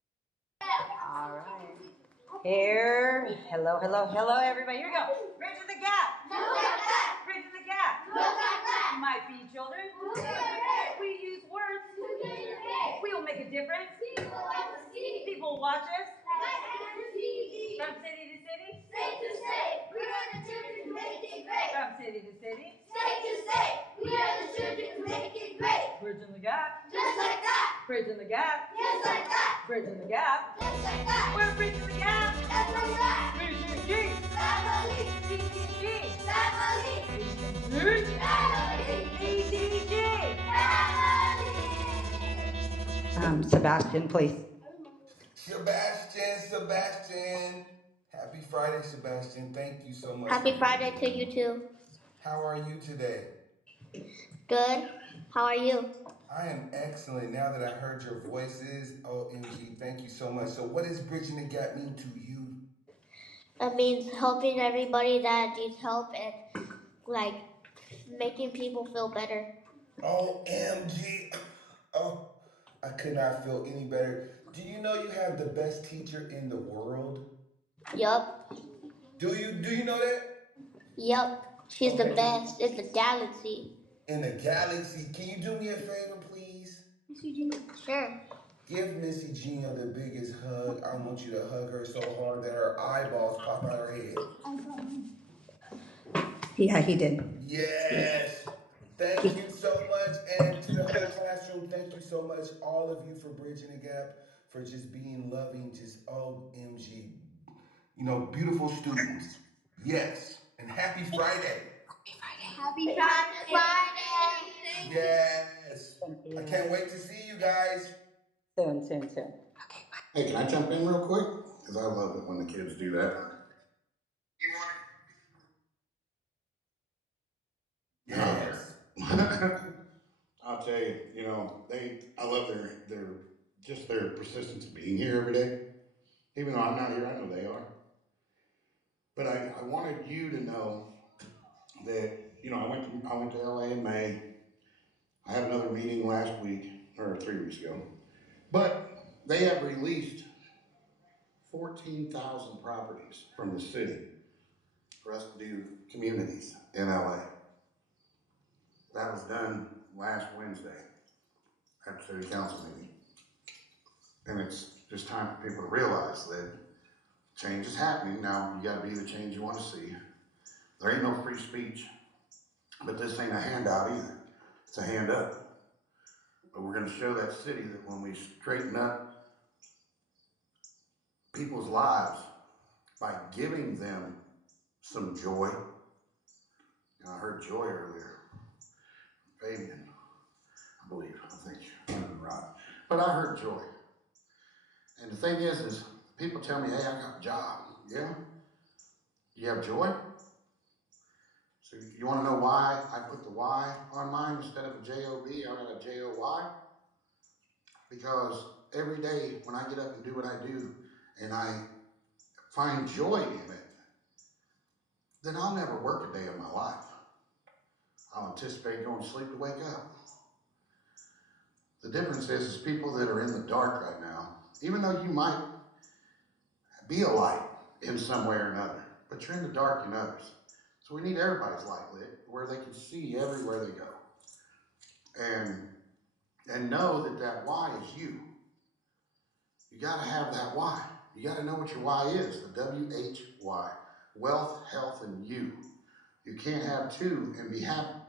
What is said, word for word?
All right. Here. Hello, hello, hello, everybody. Here we go. Bridging the gap. Look at that. Bridging the gap. Look at that. My feet, children. We use words. We will make a difference. People watch us. From city to city. State to state. We are the children who make it great. From city to city. State to state. We are the children who make it great. Bridging the gap. Just like that. Bridging the gap. Just like that. Bridging the gap. Just like that. We're bridging the gap. Just like that. B C G. Family. B C G. Family. B C G. Family. B C G. Family. Um, Sebastian, please. Sebastian, Sebastian. Happy Friday, Sebastian. Thank you so much. Happy Friday to you too. How are you today? Good. How are you? I am excellent now that I heard your voices. O M G, thank you so much. So what does Bridging the Gap mean to you? It means helping everybody that needs help and like making people feel better. O M G. Oh, I could not feel any better. Do you know you have the best teacher in the world? Yup. Do you do you know that? Yup. She's okay. The best in the galaxy. In the galaxy. Can you do me a favor, please? Missy Gino. Sure. Give Missy Gino the biggest hug. I want you to hug her so hard that her eyeballs pop out her head. Yeah, he did. Yes. Thank you so much. And to the whole classroom, thank you so much, all of you, for Bridging the Gap, for just being loving, just O M G. You know, beautiful students. Yes. And happy Friday. Happy Friday. Happy Friday. Yes. I can't wait to see you guys. Soon, soon, soon. Okay, bye. Hey, can I jump in real quick? Because I love it when the kids do that. Yes. I'll tell you, you know, they I love their their just their persistence of being here every day. Even though I'm not here, I know they are. But I, I wanted you to know that, you know, I went to I went to L A in May. I had another meeting last week, or three weeks ago. But they have released fourteen thousand properties from the city for us to do communities in L A. That was done last Wednesday at the city council meeting. And it's just time for people to realize that change is happening. Now, you gotta be the change you want to see. There ain't no free speech, but this ain't a handout either. It's a hand up. But we're gonna show that city that when we straighten up people's lives by giving them some joy. You know, I heard joy earlier. Fabian, I believe, I think, I'm right. But I heard joy. And the thing is, is people tell me, hey, I got a job. Yeah? Do you have joy? So you want to know why I put the Y on mine instead of a J O B? I got a J O Y. Because every day when I get up and do what I do, and I find joy in it, then I'll never work a day of my life. I'll anticipate going to sleep to wake up. The difference is, is people that are in the dark right now, even though you might be a light in some way or another, but you're in the dark in others. So we need everybody's light lit where they can see everywhere they go. And, and know that that why is you. You gotta have that why. You gotta know what your why is, the W H Y, wealth, health, and you. You can't have two and be happy.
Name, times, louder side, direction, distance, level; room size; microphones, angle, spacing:
voice 1, 0.6-1.9 2.3-42.6 43.1-44.3 44.6-45.0 50.3-51.6 53.9-56.1 59.4-59.6 63.1-66.8 67.1-67.3 67.8-69.4 74.6-74.8 77.8-79.2 81.0-81.3 81.7-83.7 87.1-88.4 93.4-93.5 94.2-95.1 95.6-97.4 97.9-98.1 98.8-98.9 99.2-99.3 100.4-101.1 109.0-109.1 112.2-115.1 116.0-116.5 118.6-120.0, right 1 dB, 5° left, 0.4 m, -31 dB
sound 1, 30.6-43.3, right 3 dB, 30° right, 0.6 m, -35 dB
voice 2, 45.4-47.6 48.1-50.3 50.6-51.1 52.2-53.3 56.3-62.5 70.0-72.1 72.8-77.2 79.2-80.2 81.8-82.1 82.9-83.0 84.1-86.8 88.7-94.2 97.3-98.4 99.0-107.3 108.0-109.3 109.8-111.6 114.8-115.9 116.4-117.8 128.1-128.5, right 3 dB, 50° right, 1.1 m, -34 dB
voice 3, 120.1-123.2 124.4-124.8 128.1-128.6 129.0-129.5 130.4-133.2 133.6-135.5 136.4-137.6 139.2-140.8 141.2-141.3 141.7-142.1 142.4-144.2 145.2-147.8 148.3-148.7 149.0-150.5 151.5-154.0 155.0-157.3 158.9-159.6 159.9-160.8 161.8-162.9 164.3-164.6 164.9-166.4 167.4-170.0 170.8-171.9 172.8-175.3 176.5-178.9 181.3-182.3 183.0-184.1 184.8-185.5 187.0-188.2 188.9-189.1 189.4-190.1 190.6-193.7 195.0-195.9 196.2-198.2 199.4-199.9 201.7-206.5 208.0-208.4 208.7-210.7 211.2-211.6 212.5-213.6 215.2-217.0 218.1-220.2 221.8-224.3 224.6-225.4 226.7-228.9 229.2-230.3 230.8-234.0 235.1-235.6 236.5-238.2 239.7-240.9 241.1-245.6 246.2-247.9, right 3 dB, 75° right, 1.1 m, -34 dB
3.4 x 3.3 x 4.4 m
supercardioid pair, 45°, 20 cm